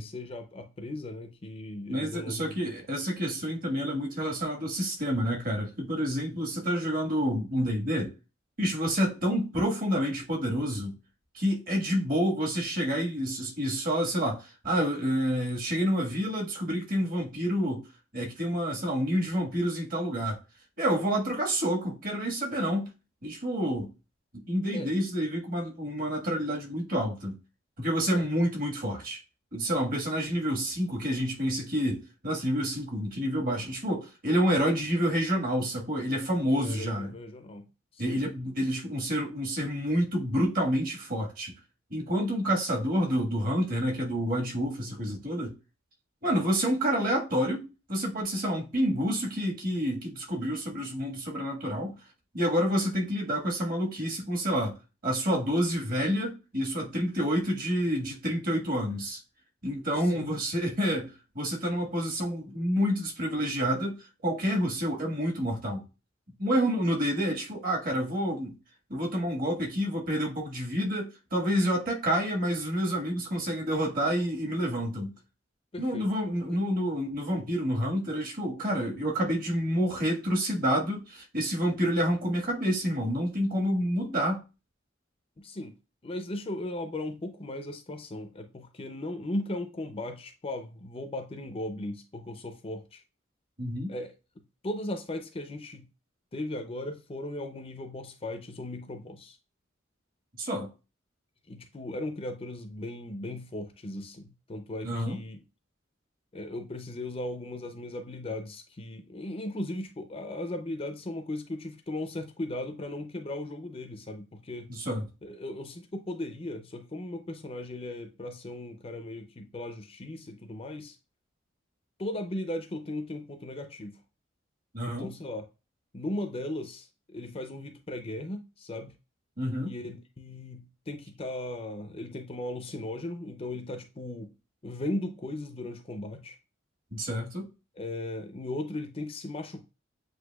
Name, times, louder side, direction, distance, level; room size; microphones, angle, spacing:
voice 1, 0.0-2.6 24.7-24.9 28.1-28.3 36.5-37.7 37.9-38.2 46.2-46.4 60.0-60.3 75.7-76.1 76.4-76.6 85.4-85.7 86.0-93.0 93.9-94.2 94.6-95.9 96.3-99.4 101.5-105.4 106.3-114.7 115.2-121.0 122.0-124.0 124.9-125.5 125.9-128.9 129.6-134.3 134.6-136.4 137.8-139.6, left 1 dB, 30° left, 0.5 m, -37 dB
voice 2, 1.9-8.1 8.6-10.9 11.3-17.8 18.1-20.4 20.8-22.9 23.2-23.9 24.3-27.3 27.8-29.2 29.5-37.1 38.0-41.5 41.9-45.5 46.2-52.0 52.3-54.7 55.0-59.2 59.6-65.8 66.4-68.5 68.9-75.1 75.8-84.4 93.6-93.9 100.4-100.7 104.8-105.2 114.7-115.1 124.7-125.1 129.4-129.7 136.9-137.5, equal, 45° right, 1.5 m, -28 dB
7.9 x 2.7 x 2.3 m
head